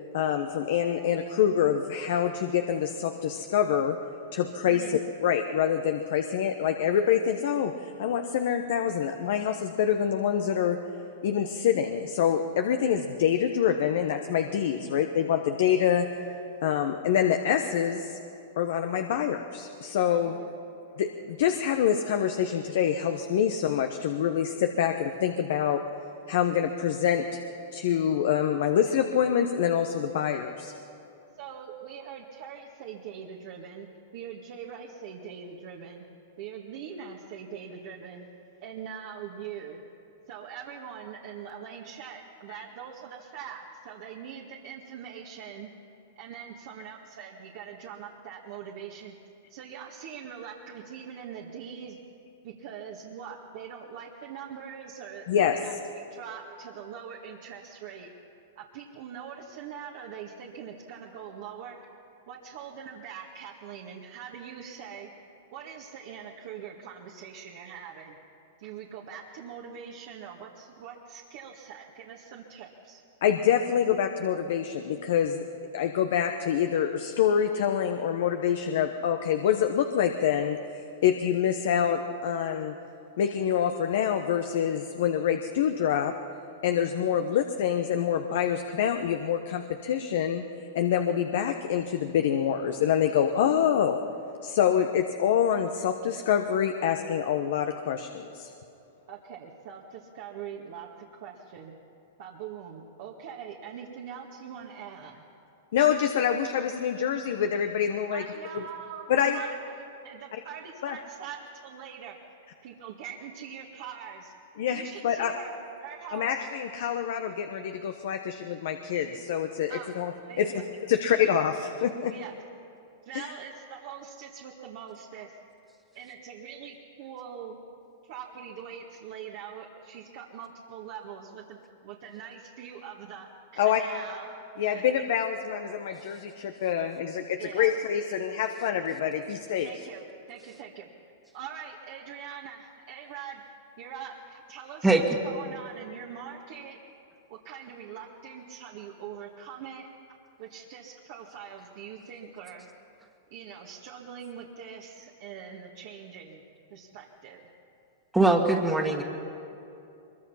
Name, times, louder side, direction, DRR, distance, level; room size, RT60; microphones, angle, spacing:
voice 1, 0.1-4.0 4.3-10.9 11.2-16.4 16.6-18.2 18.6-20.4 21.0-25.9 26.3-27.4 27.7-30.7 42.5-42.6 55.3-55.6 73.2-75.5 75.7-82.8 83.2-86.1 86.6-90.4 90.7-94.0 94.4-98.5 105.7-108.2 108.5-108.6 109.1-109.4 110.8-111.0 114.6-115.3 116.1-122.1 123.1-123.3 133.6-133.8 134.6-139.7, left 9 dB, 65° left, 6 dB, 1.1 m, -26 dB
voice 2, 4.6-5.0 20.2-20.5 31.3-36.1 36.4-38.3 38.6-39.8 40.3-45.7 46.2-49.1 49.5-52.0 52.4-58.1 58.6-61.8 62.3-68.2 68.6-73.0 87.1-87.3 99.1-101.7 102.2-105.3 108.1-112.2 112.6-114.3 114.7-116.4 119.7-119.9 120.3-120.6 122.1-122.3 123.0-125.4 125.9-127.6 128.0-134.3 134.7-134.8 137.4-137.7 139.6-140.9 141.3-143.4 143.8-146.8 147.3-149.9 150.4-152.7 153.3-156.4 156.7-157.5, right 8 dB, 60° right, -2 dB, 1.9 m, -43 dB
voice 3, 158.1-159.0, right 2 dB, 5° right, 1 dB, 1.8 m, -21 dB
22.5 x 22.5 x 5.7 m, 2.7 s
hypercardioid pair, 120°, 0 cm